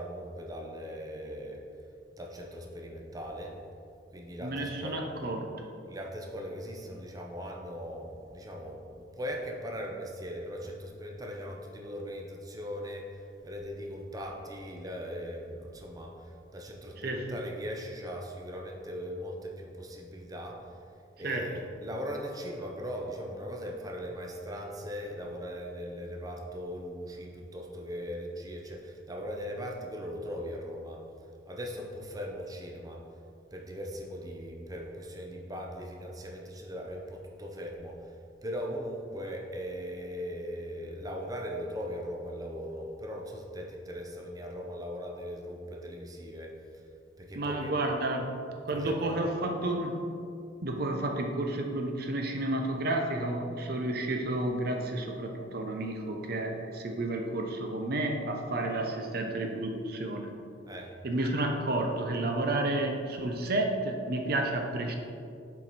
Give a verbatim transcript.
comunque dal, dal centro sperimentale, quindi me ne sono accorto. Le altre scuole che esistono, diciamo, hanno, diciamo, puoi anche imparare il mestiere, però il centro sperimentale c'è un altro tipo di organizzazione, rete di contatti, le, insomma, dal centro sperimentale chi esce ha sicuramente molte più possibilità. Certo. Lavorare nel cinema, però, diciamo, una cosa è fare le maestranze, lavorare nel reparto luci piuttosto che regie, cioè, lavorare nei reparti, quello lo trovi a Roma. Adesso è un po' fermo il cinema per diversi motivi, per questioni di bandi, di finanziamenti, eccetera, è un po' tutto fermo, però comunque eh, lavorare lo trovi a Roma il lavoro, però non so se te ti interessa venire a Roma a lavorare nelle truppe televisive. Perché ma poi, guarda, quando poi ho fatto... Dopo aver fatto il corso di produzione cinematografica sono riuscito, grazie soprattutto a un amico che seguiva il corso con me, a fare l'assistente di produzione. Eh. E mi sono accorto che lavorare sul set mi piace a prescindere.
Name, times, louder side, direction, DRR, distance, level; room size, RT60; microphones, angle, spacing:
voice 1, 0.0-1.6 2.2-3.5 4.1-5.1 5.9-20.8 21.1-31.0 31.5-33.0 33.5-38.1 38.4-46.8 47.2-47.7 48.7-49.2 60.6-60.9, equal, 20° right, 0 dB, 0.7 m, -39 dB
voice 2, 4.4-5.5 17.0-17.4 21.2-21.5 47.3-48.3 48.6-50.1 50.6-60.3 61.0-64.9, right 2 dB, 60° right, 3 dB, 0.7 m, -31 dB
7.6 x 4.7 x 4.1 m, 2.4 s
head